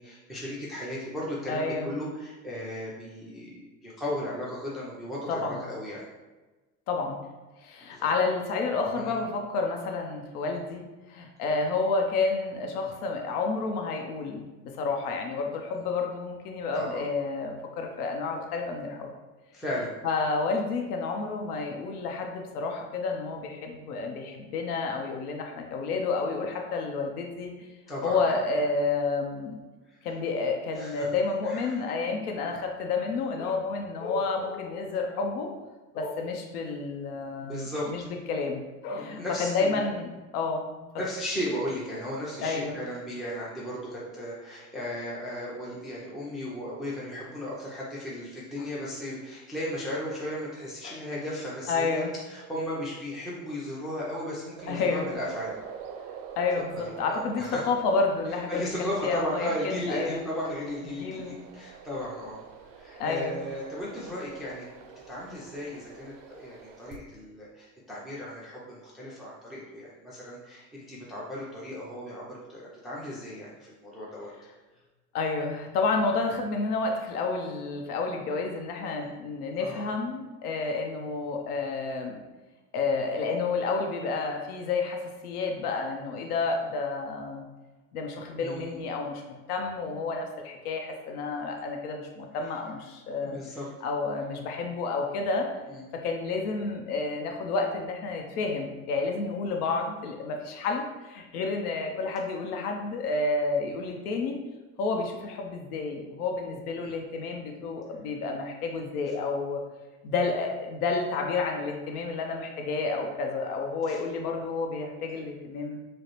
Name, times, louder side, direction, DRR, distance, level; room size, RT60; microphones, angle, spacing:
voice 1, 0.0-6.0 7.8-8.1 8.9-9.2 16.7-17.0 19.5-19.9 27.9-28.4 29.9-30.0 30.7-31.1 31.4-31.8 37.4-37.9 38.9-39.8 41.0-55.6 56.7-57.6 58.3-62.4 62.8-64.7 65.1-74.3 79.0-79.1 79.6-79.8 86.0-86.3 88.4-88.8 93.2-93.7 95.7-95.9 113.9-114.0, left 1 dB, ahead, -6 dB, 0.5 m, -36 dB
voice 2, 1.5-2.0 5.3-5.6 6.9-7.2 7.6-10.8 11.1-19.1 20.0-27.7 28.0-29.6 30.0-35.5 35.9-40.8 42.4-42.8 48.6-48.7 50.8-51.0 51.7-52.1 54.7-55.0 56.4-60.2 61.0-61.4 63.0-63.4 75.1-82.2 82.7-87.5 87.9-89.2 89.5-93.4 93.8-95.5 95.9-104.4 104.8-109.6 110.0-115.8, left 4 dB, 85° left, 2 dB, 0.7 m, -30 dB
sound 1, 54.5-67.0, right 7 dB, 50° right, 0.5 m, -45 dB
4.8 x 2.1 x 3.0 m, 1.2 s
supercardioid pair, 105°, 44 cm